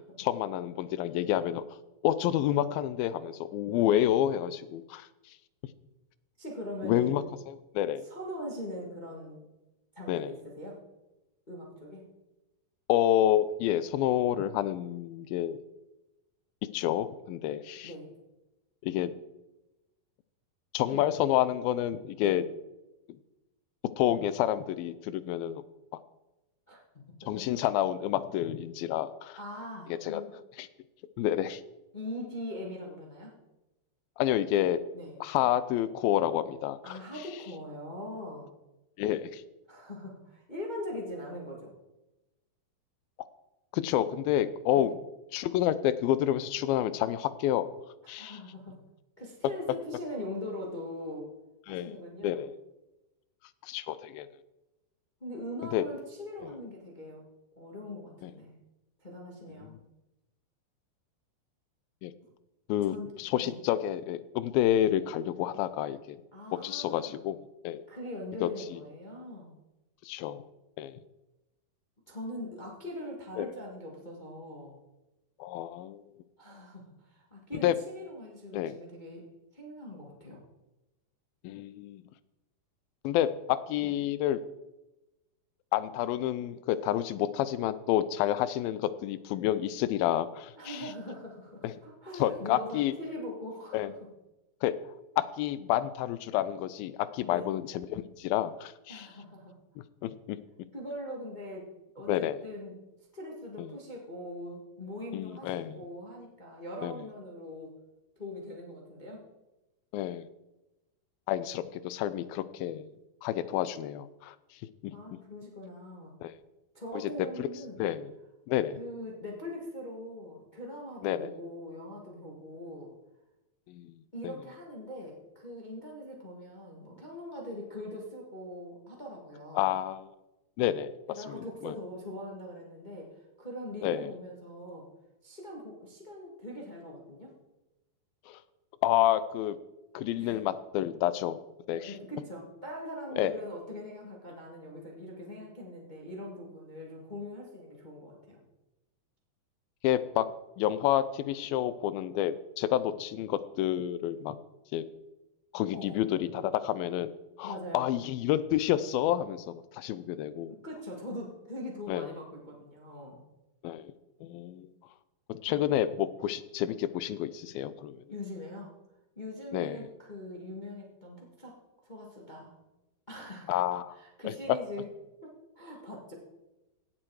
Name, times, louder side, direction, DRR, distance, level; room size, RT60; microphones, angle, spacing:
voice 1, 0.0-1.6 2.0-5.1 6.8-8.1 10.1-10.3 12.9-15.6 16.7-17.9 18.8-19.1 20.7-22.4 24.0-25.6 27.3-29.4 30.0-30.2 30.6-30.7 31.2-31.6 34.2-34.8 35.2-37.0 39.0-39.4 43.7-44.9 45.3-47.7 48.1-48.4 51.7-51.9 52.2-52.5 53.6-54.3 55.7-55.8 58.2-58.3 62.0-62.1 62.7-66.2 66.5-67.4 67.6-67.8 68.4-68.5 70.0-70.4 70.8-71.0 73.4-73.5 75.4-76.0 77.6-77.8 78.5-78.8 81.4-82.0 83.0-84.4 85.7-90.8 92.2-92.9 93.7-93.9 94.6-94.7 95.4-99.1 100.0-100.4 102.1-102.4 103.6-103.7 105.1-105.8 106.8-107.0 109.9-110.3 111.3-112.9 113.2-114.4 114.8-114.9 116.2-116.3 116.9-117.0 117.4-117.5 117.8-118.1 118.5-118.8 121.0-121.3 123.7-124.0 124.2-124.3 129.6-130.1 130.6-130.9 131.4-131.7 133.8-134.1 138.3-138.4 138.8-139.6 139.9-141.4 141.7-141.9 143.2-143.3 149.8-150.3 150.6-154.4 154.7-154.8 155.5-157.1 157.4-160.5 161.9-162.1 163.6-163.9 164.2-164.7 165.3-168.0 169.5-169.8 173.5-174.0, left 12 dB, 85° left, 15 dB, 2.4 m, -29 dB
voice 2, 6.4-7.3 8.0-9.5 9.9-10.8 11.5-12.0 17.8-18.1 20.9-21.0 22.2-22.4 26.7-27.4 29.4-30.3 31.9-33.3 34.9-35.1 36.8-38.6 39.7-41.7 44.7-44.9 48.0-48.8 49.2-51.3 51.7-52.4 55.2-57.3 57.6-58.5 59.0-59.8 62.2-62.3 62.8-63.1 63.4-63.6 66.3-67.2 67.9-69.5 72.1-74.8 76.4-79.3 79.5-80.4 83.8-83.9 90.6-94.0 97.2-97.5 98.9-99.5 100.7-101.7 101.9-102.7 103.1-107.7 108.2-109.2 114.9-116.1 116.7-117.8 118.7-122.9 124.1-129.7 131.1-133.1 133.4-134.9 135.2-137.3 140.2-140.4 141.8-148.4 155.7-156.0 157.4-157.9 160.6-163.2 166.2-166.3 168.1-168.7 169.1-171.5 171.8-172.5 173.1-174.9 175.2-176.1, left 1 dB, 30° left, -2 dB, 0.8 m, -42 dB
16.5 x 7.6 x 4.8 m, 0.99 s
omnidirectional pair, 4.2 m